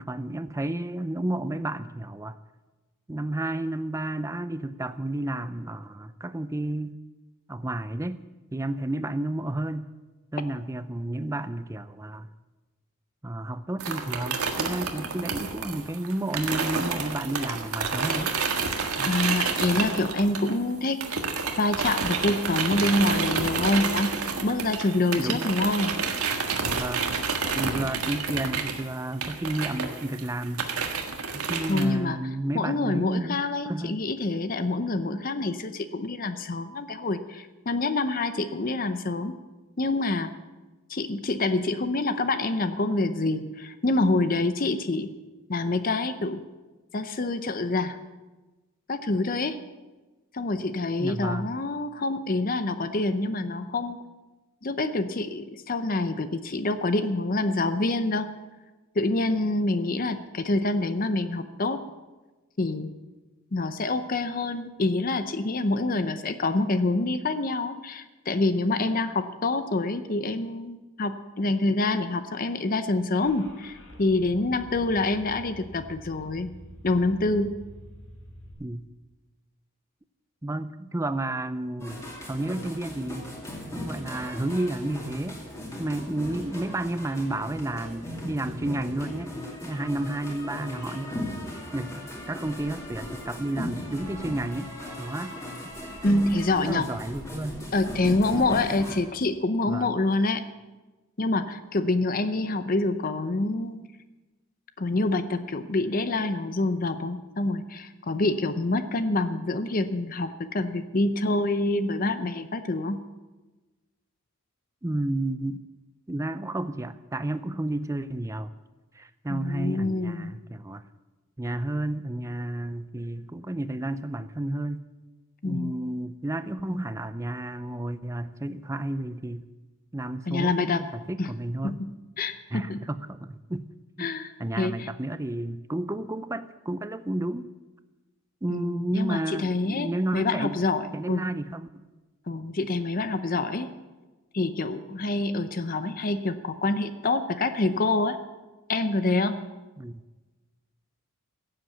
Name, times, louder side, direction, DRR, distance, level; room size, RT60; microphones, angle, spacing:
voice 1, 0.0-2.4 3.1-7.0 7.5-8.2 8.5-9.9 10.3-12.3 13.2-18.4 19.0-19.2 25.2-25.5 26.7-27.1 27.5-30.7 31.3-34.0 51.0-51.5 78.6-78.9 80.4-82.0 82.3-83.3 83.7-85.4 85.8-89.3 89.6-91.2 91.7-94.7 95.0-95.4 96.5-97.6 99.7-99.9 114.8-115.6 116.1-118.5 118.9-120.8 121.4-124.8 125.4-129.5 129.9-131.8 132.5-133.7 134.0-134.1 134.4-137.5 138.4-140.6 140.9-141.8 149.8-150.0, right 1 dB, 15° right, 13 dB, 0.4 m, -31 dB
sound 1, 13.8-20.7 21.0-31.9, right 5 dB, 80° right, 1.6 m, -29 dB
voice 2, 19.0-21.0 21.6-26.0 31.7-32.2 32.5-39.3 39.8-40.3 40.9-45.1 45.5-46.4 46.9-48.0 48.9-49.6 50.3-54.0 54.6-58.3 59.0-61.8 62.6-62.9 63.5-76.5 76.8-77.5 96.0-96.9 97.7-100.4 101.2-103.8 104.8-113.0 119.3-120.3 125.4-125.7 130.3-130.8 131.2-131.3 131.6-131.9 132.2-132.8 134.0-134.9 138.5-141.2 142.3-143.7 144.3-148.2 148.7-149.4, left 2 dB, 40° left, 11 dB, 0.6 m, -26 dB
Car / Engine starting, 73.1-78.5, equal, 65° left, 5.6 m, -46 dB
sound 2, 81.8-99.0, left 1 dB, 15° left, 2.5 m, -38 dB
15.5 x 7.8 x 7.8 m, 1.2 s
head